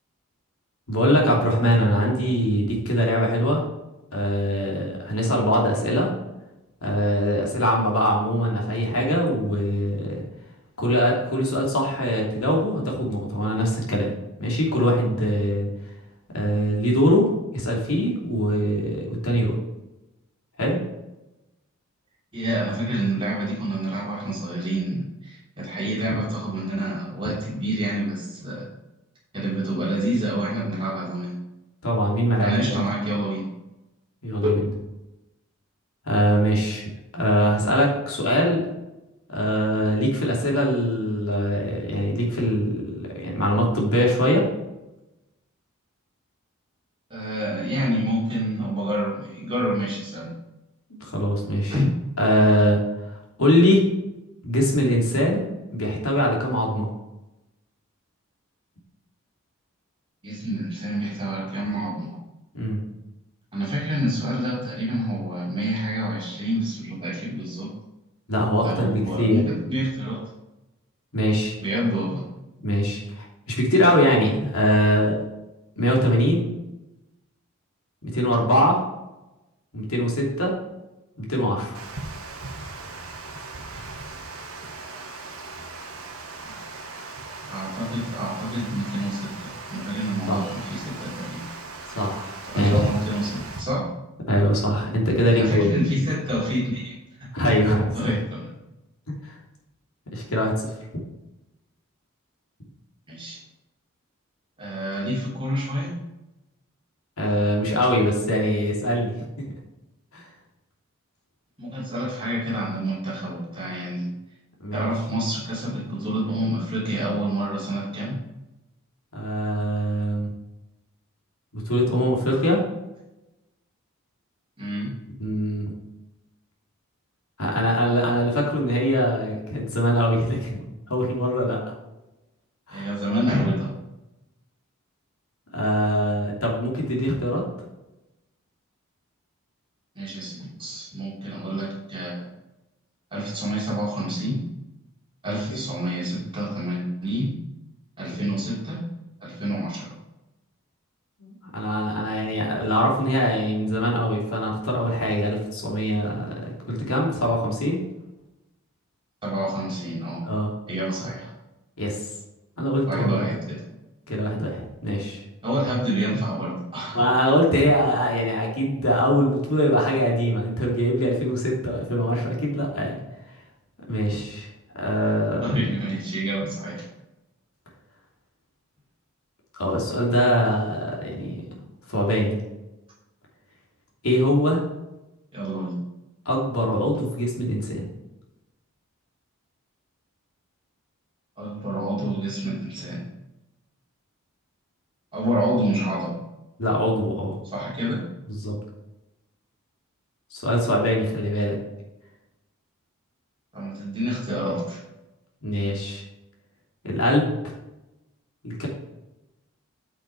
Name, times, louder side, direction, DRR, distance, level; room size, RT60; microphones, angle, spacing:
voice 1, 0.9-3.7 4.1-6.1 6.8-10.2 10.8-14.1 14.4-15.7 16.3-19.5 20.6-20.8 31.8-32.8 34.2-34.7 36.0-36.9 37.1-38.7 39.3-44.4 50.9-51.7 52.2-52.8 53.4-53.8 54.4-56.9 62.5-62.8 68.3-69.4 71.1-71.6 72.6-75.2 75.8-76.5 78.0-78.8 79.7-80.5 81.2-81.7 90.3-90.5 91.9-92.9 94.3-95.7 97.3-98.1 99.1-99.3 100.1-100.7 107.2-109.1 110.1-110.3 114.6-114.9 119.1-120.3 121.5-122.6 125.2-125.7 127.4-130.6 130.9-131.6 132.7-132.9 135.5-137.4 145.2-145.6 148.2-148.3 151.2-156.3 156.7-157.8 160.3-160.5 161.8-162.1 162.6-163.4 164.1-165.2 166.9-173.0 173.9-174.5 174.8-175.4 179.6-181.4 181.9-182.4 184.0-184.6 186.2-187.9 196.6-197.4 198.3-198.5 200.3-201.6 205.4-206.0 206.8-207.5 208.4-208.7, equal, 80° left, -1 dB, 3.0 m, -22 dB
voice 2, 22.3-28.6 29.3-31.3 32.4-33.5 34.4-34.5 47.1-50.3 51.7-52.0 60.2-62.2 63.5-67.7 68.6-70.3 71.6-72.3 86.4-86.5 87.5-91.4 92.5-93.9 95.3-97.3 97.9-98.5 103.1-103.4 104.6-105.9 111.6-114.1 114.7-118.2 124.6-124.9 132.7-133.7 139.9-142.3 143.1-144.4 145.2-147.4 148.0-148.8 149.2-149.9 159.2-160.2 160.7-161.3 162.9-163.6 165.4-167.0 175.4-176.9 185.3-185.8 191.4-193.1 195.1-196.2 197.5-198.0 203.5-204.8, right 1 dB, 25° right, -4 dB, 3.1 m, -27 dB
Water, 81.7-93.6, right 3 dB, 75° right, 1.5 m, -38 dB
8.1 x 6.4 x 4.8 m, 0.94 s
head